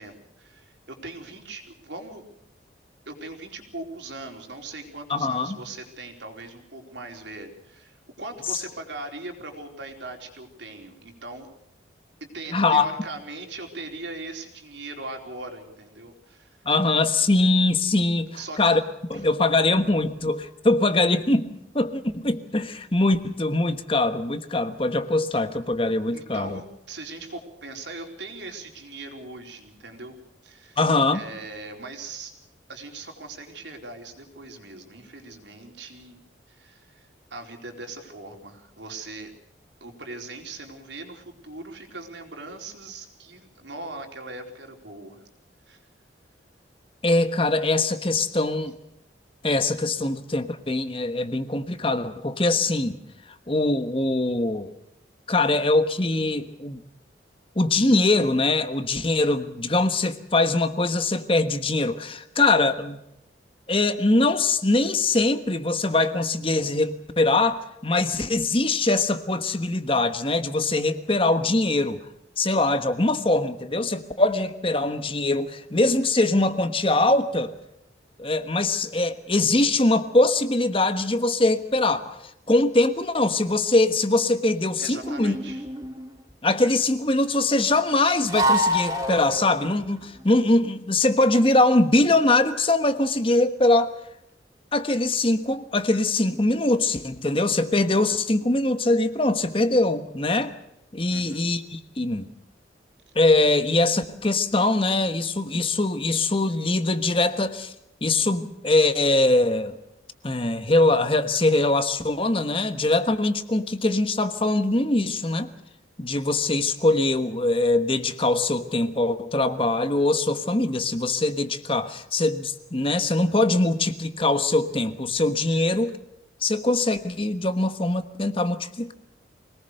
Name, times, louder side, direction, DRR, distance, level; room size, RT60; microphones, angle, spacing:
voice 1, 0.0-2.2 3.1-11.5 12.2-16.6 18.3-18.8 19.1-19.2 26.1-30.1 30.4-30.8 31.1-32.3 32.7-39.3 39.8-45.2 45.7-45.8 84.8-85.6 101.1-101.5 125.5-125.7, right 2 dB, 75° right, 4 dB, 4.3 m, -40 dB
voice 2, 5.1-5.6 12.5-12.9 16.6-18.3 18.6-18.8 19.1-26.6 30.8-31.2 47.0-48.7 49.4-53.0 53.5-54.7 55.3-56.8 57.5-63.0 63.7-72.0 72.4-77.6 78.2-82.2 82.5-85.4 86.4-93.9 94.7-100.5 100.9-102.3 103.1-107.7 108.0-109.7 110.2-115.5 116.0-125.9 126.4-128.9, left 2 dB, 30° left, 10 dB, 1.3 m, -22 dB
sound 1, 85.0-86.1 88.3-89.7, equal, 20° right, 2.2 m, -26 dB
25.0 x 19.0 x 6.6 m, 0.82 s
head